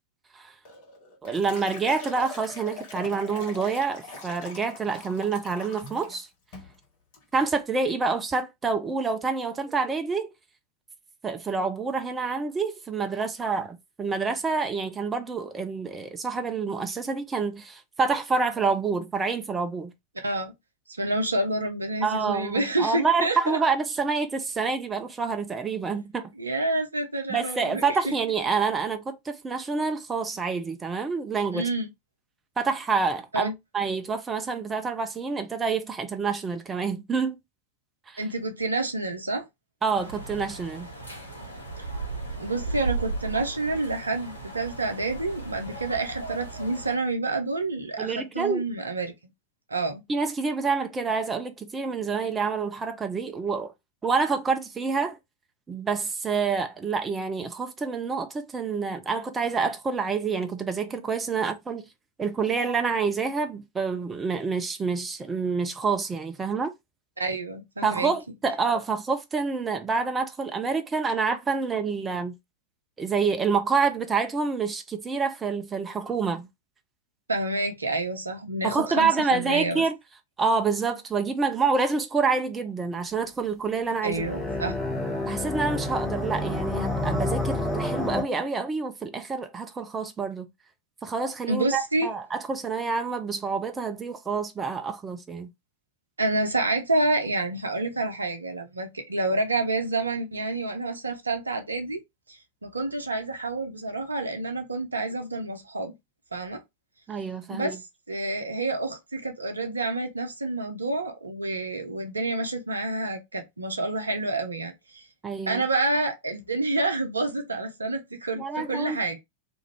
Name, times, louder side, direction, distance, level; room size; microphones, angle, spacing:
Liquid, 0.6-6.2 6.5-6.8 7.1-7.5, left 4 dB, 45° left, 1.1 m, -42 dB
voice 1, 1.2-6.3 7.3-10.3 11.2-19.9 22.0-26.3 27.3-31.6 32.6-37.4 38.1-38.2 39.8-40.9 48.0-48.6 50.1-53.7 54.0-55.2 55.7-61.9 62.2-66.7 67.8-72.4 73.0-76.5 78.6-80.0 80.4-84.2 85.3-90.5 91.0-95.5 107.1-107.8 115.2-115.6 118.4-119.0, right 4 dB, 15° right, 0.5 m, -27 dB
voice 2, 20.2-20.5 20.9-23.6 26.4-28.0 31.5-31.9 33.3-33.5 38.2-39.5 42.4-49.1 49.7-50.0 67.2-68.1 77.3-79.8 84.0-84.7 91.5-92.1 96.2-102.0 102.3-105.9 106.3-106.6 107.5-107.8 108.1-115.0 115.5-119.2, right 2 dB, 75° right, 0.6 m, -28 dB
sound 1, 39.9-46.9, right 3 dB, 80° left, 1.0 m, -36 dB
moving strings, 84.1-88.2, left 2 dB, 15° left, 0.8 m, -29 dB
2.6 x 2.4 x 3.2 m
figure-of-eight pair, 90°, 0 cm